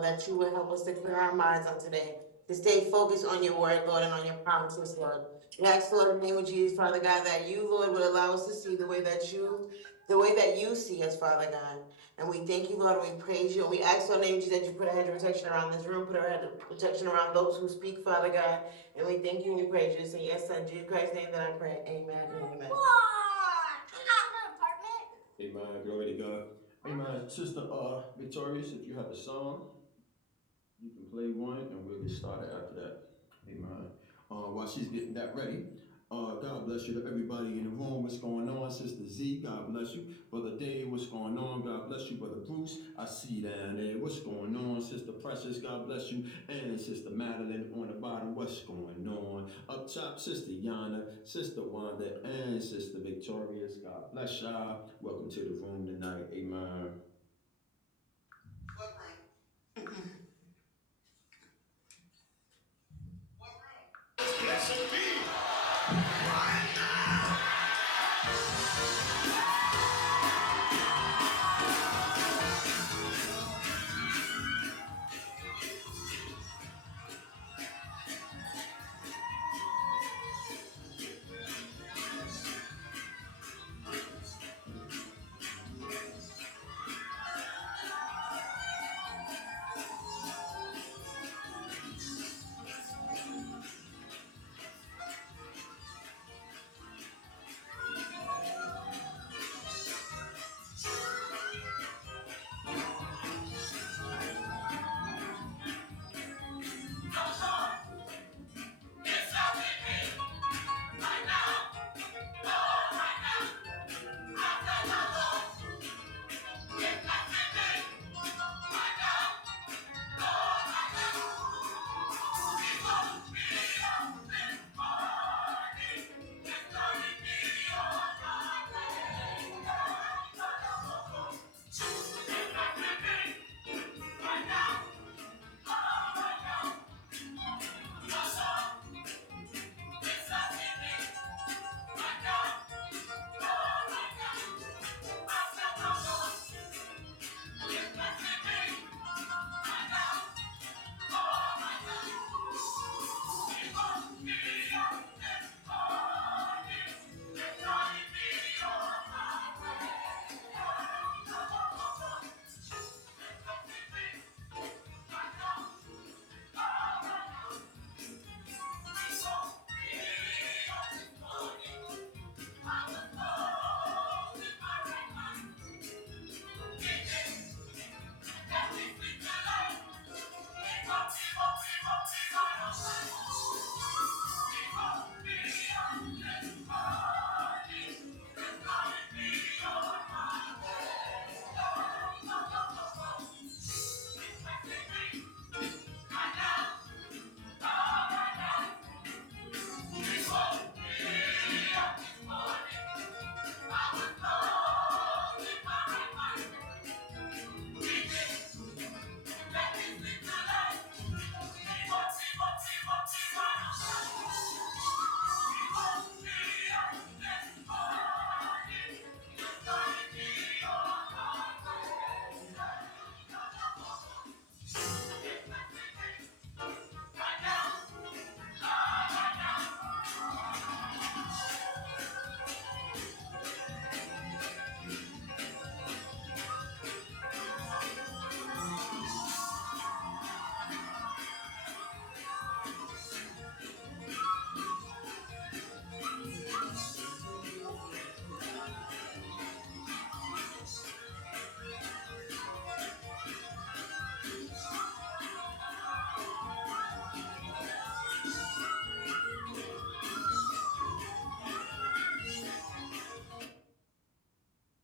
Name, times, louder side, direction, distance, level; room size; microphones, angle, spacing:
voice 1, 0.0-2.1 2.5-5.2 5.6-25.0, right 4 dB, 75° right, 0.4 m, -30 dB
voice 2, 25.4-26.5 26.8-29.6 30.8-33.0 33.4-57.0, left 1 dB, 20° left, 0.5 m, -40 dB
voice 3, 58.6-59.2 59.8-60.2 63.0-63.8 64.2-263.5, left 4 dB, 80° left, 0.6 m, -37 dB
3.1 x 2.1 x 2.3 m
head